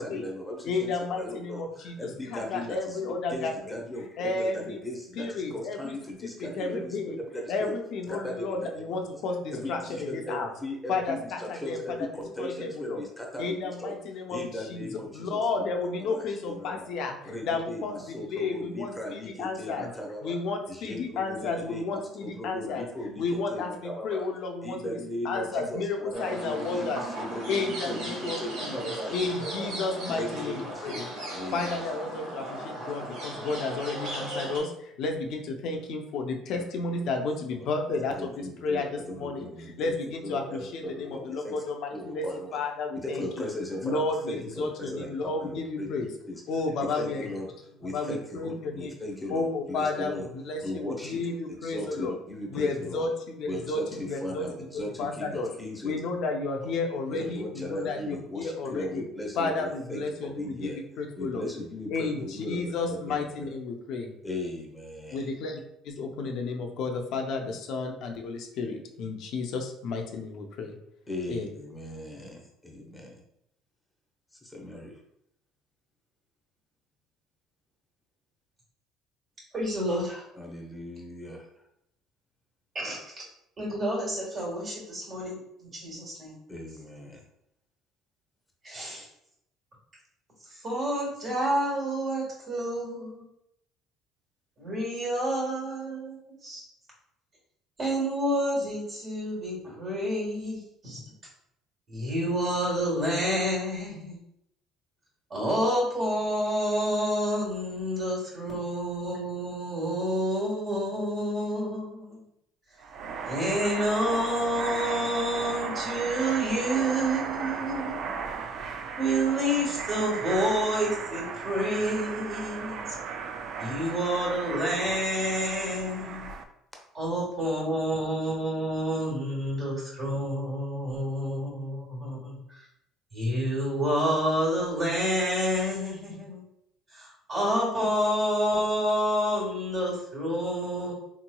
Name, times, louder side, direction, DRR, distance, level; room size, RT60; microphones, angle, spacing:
voice 1, 0.0-3.0 3.3-7.8 8.1-9.2 9.5-16.9 17.2-20.4 20.7-24.3 24.6-29.7 30.1-32.0 35.7-35.8 36.5-36.6 37.5-37.6 38.1-42.6 42.9-46.6 46.9-47.5 47.8-50.3 50.6-51.2 51.4-53.1 53.5-56.0 57.1-60.8 61.1-63.5 64.2-65.3 71.1-73.2 74.3-75.0 80.3-81.7 86.5-87.3, left 1 dB, 5° left, -1 dB, 0.8 m, -38 dB
voice 2, 0.6-1.9 2.3-3.5 4.2-4.8 5.2-5.9 6.4-7.1 7.5-10.5 10.9-12.1 12.4-13.0 13.4-14.4 14.7-14.9 15.1-17.2 17.5-17.9 18.3-19.9 20.2-22.9 23.2-25.0 25.2-27.0 27.5-28.4 28.6-28.8 29.1-31.0 31.5-38.3 38.6-38.9 39.2-39.4 39.8-42.2 42.5-43.4 43.8-46.1 46.5-47.3 47.9-48.9 49.3-52.2 52.5-53.8 54.1-54.4 55.0-55.5 55.8-59.1 59.4-60.7 61.0-61.5 61.9-62.2 62.5-64.1 65.1-65.6 65.8-70.8 71.3-71.5, left 3 dB, 65° left, 4 dB, 0.5 m, -32 dB
sound 1, 26.1-34.6, right 1 dB, 80° right, 1.5 m, -37 dB
voice 3, 79.5-80.2 82.7-83.2 83.6-86.3 88.6-89.1 90.6-93.2 94.6-96.2 96.4-96.6 97.8-101.0 101.9-104.2 105.3-112.2 113.2-118.1 119.0-123.0 123.6-126.3 126.9-132.6 133.1-136.4 136.9-140.9, equal, 35° right, -3 dB, 1.5 m, -29 dB
sound 2, 112.8-126.4, right 5 dB, 55° right, 0.3 m, -36 dB
3.7 x 2.9 x 2.2 m, 0.78 s
cardioid pair, 130°, 0 cm